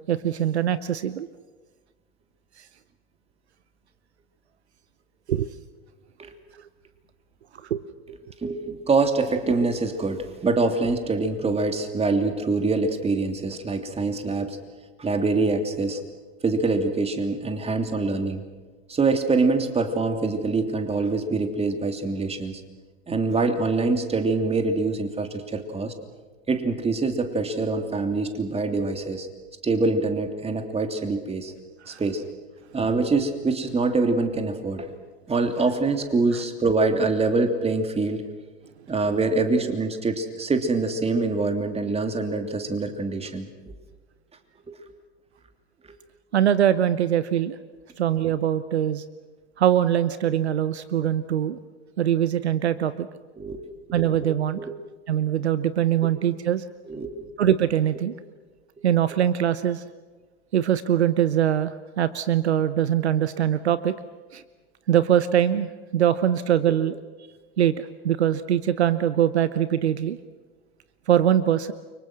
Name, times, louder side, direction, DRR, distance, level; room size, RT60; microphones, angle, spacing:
voice 1, 0.1-1.3 2.6-2.7 5.3-5.5 7.6-7.8 31.8-32.0 46.3-47.6 48.0-49.0 49.6-51.6 52.0-53.1 53.9-54.6 55.1-56.6 57.4-58.1 58.8-59.8 60.5-63.9 64.3-64.4 64.9-67.0 67.6-70.2 71.1-71.7, right 10 dB, 75° right, 15 dB, 0.9 m, -22 dB
voice 2, 8.4-14.6 15.0-16.0 16.4-18.4 18.9-22.6 23.1-25.9 26.5-29.3 29.6-31.5 31.9-32.2 32.7-34.9 35.3-38.2 38.9-43.5 53.4-53.6 54.0-54.1 54.6-54.7 56.9-57.3, right 3 dB, 20° right, 6 dB, 3.1 m, -24 dB
29.5 x 24.5 x 6.3 m, 1.3 s
figure-of-eight pair, 85°, 33 cm